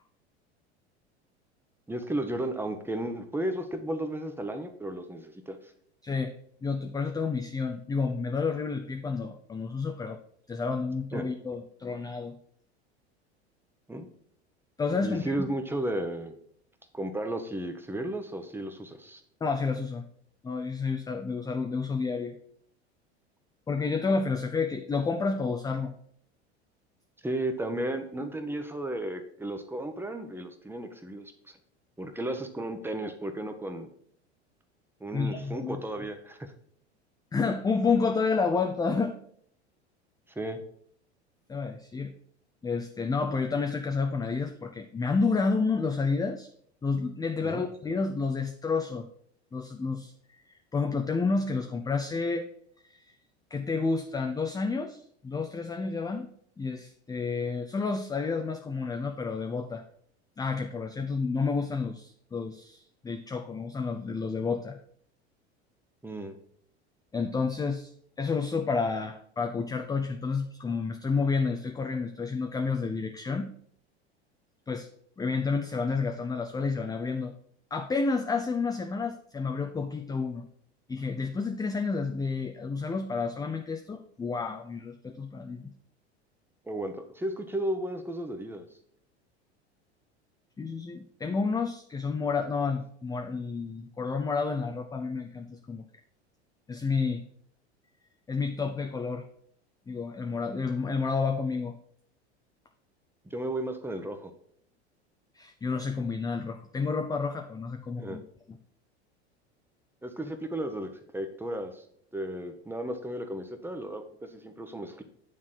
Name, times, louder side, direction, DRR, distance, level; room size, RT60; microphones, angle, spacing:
voice 1, 1.9-5.6 11.1-11.2 13.9-14.1 15.0-16.3 16.9-19.2 27.2-31.3 32.0-33.9 35.0-36.4 40.4-40.6 47.4-47.6 66.0-66.3 86.7-88.7 103.2-104.3 108.0-108.2 110.0-111.8 112.1-115.0, right 1 dB, 5° right, 7 dB, 1.0 m, -34 dB
voice 2, 6.6-10.2 10.5-12.4 14.8-15.3 19.4-20.0 20.4-22.4 23.7-25.9 35.1-35.8 37.3-39.1 41.5-42.1 42.6-46.5 46.8-49.1 49.5-50.1 50.7-52.5 52.9-53.1 53.5-56.3 56.6-59.8 60.4-64.8 67.1-67.9 68.2-73.5 74.7-74.9 75.2-77.3 77.7-80.5 80.9-85.7 90.6-95.8 96.7-97.2 98.3-99.3 99.9-101.8 105.3-108.2 108.5-108.6, left 4 dB, 10° left, 5 dB, 0.5 m, -30 dB
9.0 x 3.6 x 5.8 m, 0.64 s
hypercardioid pair, 80°, 33 cm